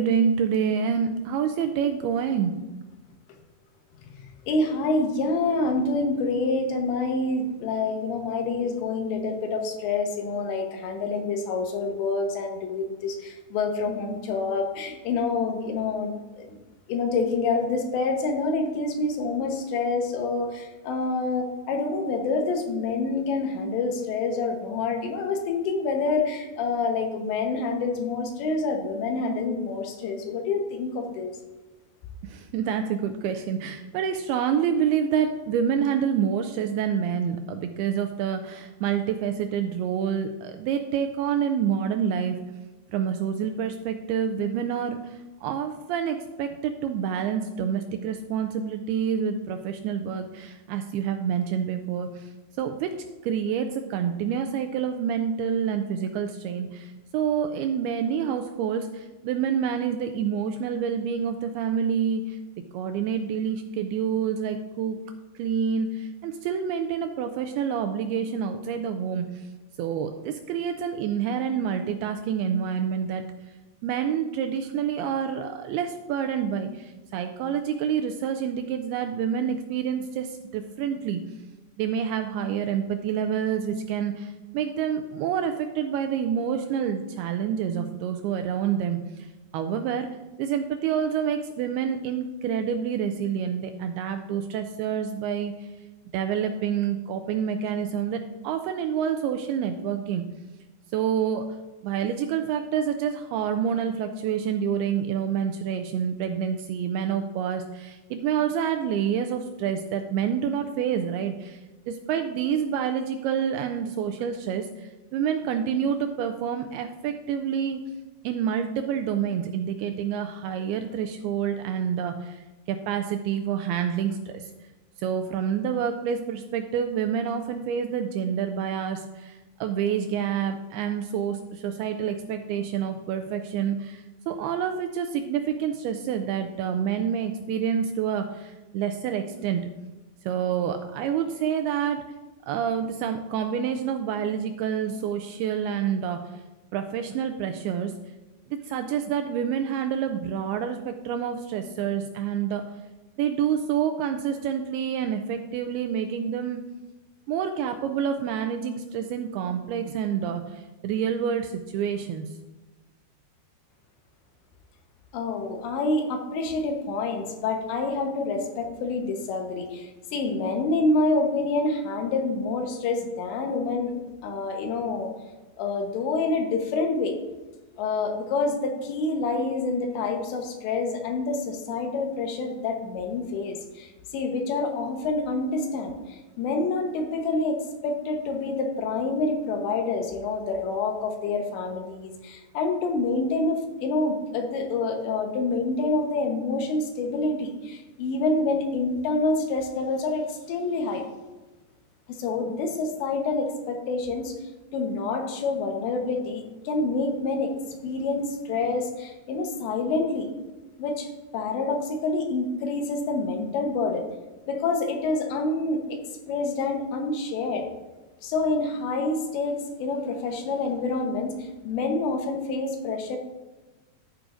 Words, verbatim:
Doing today and how's your day going? Hey, hi, yeah, I'm doing great, and my like you know my day is going little bit of stress, you know, like handling this household works and doing this work from home job, you know, you know, you know, taking care of these pets and all. It gives me so much stress. So, uh, I don't know whether this men can handle stress or not. You know, I was thinking whether uh, like men handles more stress or women handle more stress. What do you think of this? That's a good question. But I strongly believe that women handle more stress than men uh, because of the multifaceted role uh, they take on in modern life. From a social perspective, women are often expected to balance domestic responsibilities with professional work, as you have mentioned before. So, which creates a continuous cycle of mental and physical strain. So, in many households, women manage the emotional well being of the family, they coordinate daily schedules like cook, clean, and still maintain a professional obligation outside the home. So, this creates an inherent multitasking environment that men traditionally are uh, less burdened by. Psychologically, research indicates that women experience stress differently. They may have higher empathy levels, which can make them more affected by the emotional challenges of those who are around them. However, this empathy also makes women incredibly resilient. They adapt to stressors by developing coping mechanisms that often involve social networking. So, biological factors such as hormonal fluctuation during you know menstruation, pregnancy, menopause, it may also add layers of stress that men do not face. Right. Despite these biological and social stress, women continue to perform effectively in multiple domains, indicating a higher threshold and uh, capacity for handling stress. So, from the workplace perspective, women often face the gender bias, a wage gap, and so societal expectation of perfection. So, all of which are significant stresses that uh, men may experience to a lesser extent. So, I would say that uh, some combination of biological, social, and uh, professional pressures, it suggests that women handle a broader spectrum of stressors and uh, they do so consistently and effectively, making them more capable of managing stress in complex and uh, real world situations. Oh, I appreciate your points, but I have to respectfully disagree. See, men, in my opinion, handle more stress than women, uh, you know, uh, though in a different way. Uh, because the key lies in the types of stress and the societal pressure that men face, see, which are often understand. Men are typically expected to be the primary providers, you know, the rock of their families, and to maintain of you know uh, the, uh, uh, to maintain of the emotion stability even when internal stress levels are extremely high. So, this societal expectations to not show vulnerability can make men experience stress, you know, silently, which paradoxically increases the mental burden because it is unexpressed and unshared. So, in high stakes, you know, professional environments, men often face pressure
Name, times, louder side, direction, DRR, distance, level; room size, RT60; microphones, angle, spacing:
voice 1, 0.0-2.5 32.2-42.4 42.9-52.3 52.6-52.9 53.2-62.4 62.7-65.0 65.4-69.5 69.8-73.2 73.8-81.2 81.8-89.3 89.5-90.1 90.4-95.7 96.1-100.2 100.9-101.5 101.8-111.6 111.9-117.8 118.2-124.5 125.0-139.6 140.3-142.0 142.5-146.4 146.7-147.9 148.5-152.6 153.2-156.6 157.3-162.3, right 8 dB, 85° right, 6 dB, 2.3 m, -28 dB
voice 2, 4.2-16.6 16.9-31.3 165.1-173.9 174.2-175.1 175.6-177.2 177.8-201.0 202.1-204.3 204.7-207.5 207.8-210.3 210.8-214.0 214.5-216.0 216.3-217.7 218.2-223.2, left 3 dB, 90° left, 4 dB, 3.4 m, -27 dB
11.5 x 9.4 x 2.6 m, 1.1 s
omnidirectional pair, 4.9 m